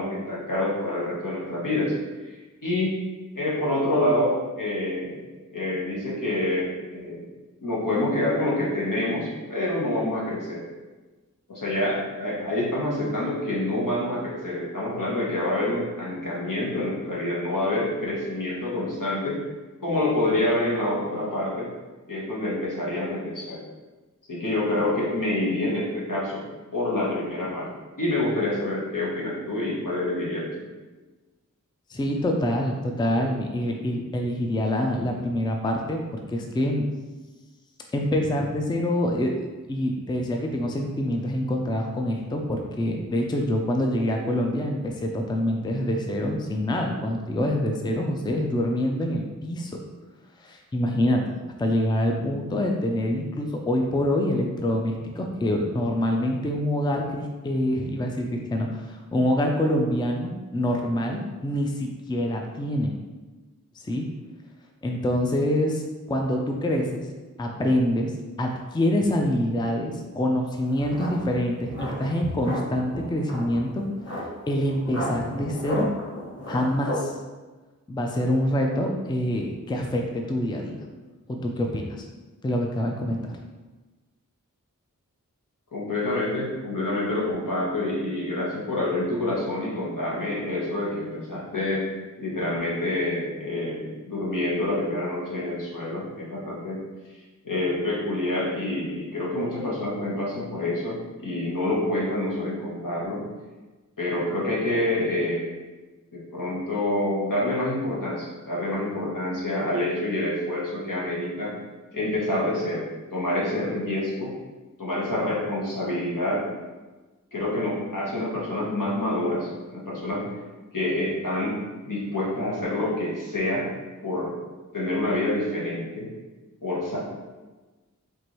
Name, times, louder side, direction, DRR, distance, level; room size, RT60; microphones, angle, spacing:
voice 1, 0.0-1.9 2.2-2.9 3.4-5.2 5.5-7.2 7.6-10.6 11.5-19.4 19.8-21.7 22.1-23.6 24.3-26.4 26.7-27.7 28.0-30.6 85.7-91.9 92.2-96.8 97.4-103.2 104.0-105.5 106.1-111.5 111.9-112.8 113.1-114.3 114.8-116.4 117.3-120.2 120.7-123.6 124.0-124.3 124.7-126.1 126.6-127.0, left 1 dB, 75° left, -6 dB, 1.2 m, -27 dB
voice 2, 31.9-36.9 37.9-49.7 50.4-62.9 63.8-64.0 64.8-65.8 66.1-67.1 67.4-73.8 74.2-75.9 76.5-77.2 77.9-80.9 81.3-82.1 82.4-83.4, left 1 dB, 15° left, 2 dB, 0.4 m, -26 dB
sound 1, 70.6-77.1, left 1 dB, 50° left, 0.9 m, -34 dB
4.6 x 2.5 x 3.0 m, 1.2 s
wide cardioid pair, 55°, 33 cm